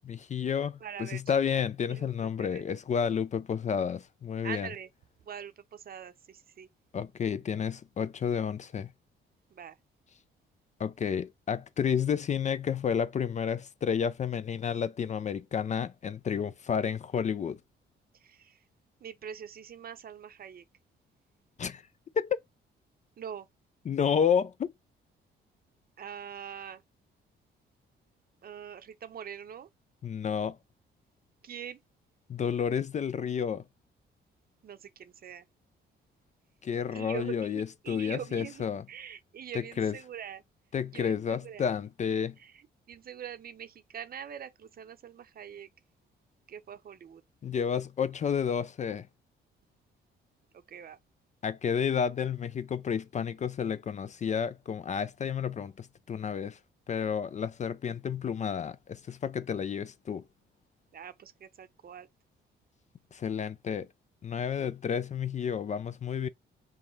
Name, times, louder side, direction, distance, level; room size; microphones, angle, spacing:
voice 1, 0.0-4.7 6.9-8.9 10.8-17.6 21.6-21.8 22.2-22.4 23.9-24.7 30.0-30.6 32.3-33.6 36.6-38.8 39.5-39.9 40.7-42.4 47.4-49.1 51.4-56.6 56.9-60.2 63.1-63.9 64.2-66.3, left 7 dB, 35° left, 0.4 m, -31 dB
voice 2, 0.8-1.5 1.9-2.6 4.4-4.9 5.3-6.7 9.5-9.8 18.2-18.6 19.0-20.6 23.2-23.5 26.0-26.8 28.4-29.7 31.4-31.8 34.6-35.4 36.9-40.4 40.9-41.7 42.4-45.7 46.5-47.2 50.5-51.0 60.9-62.1, right 8 dB, 50° right, 0.7 m, -44 dB
5.5 x 2.1 x 3.2 m
cardioid pair, 90°, 20 cm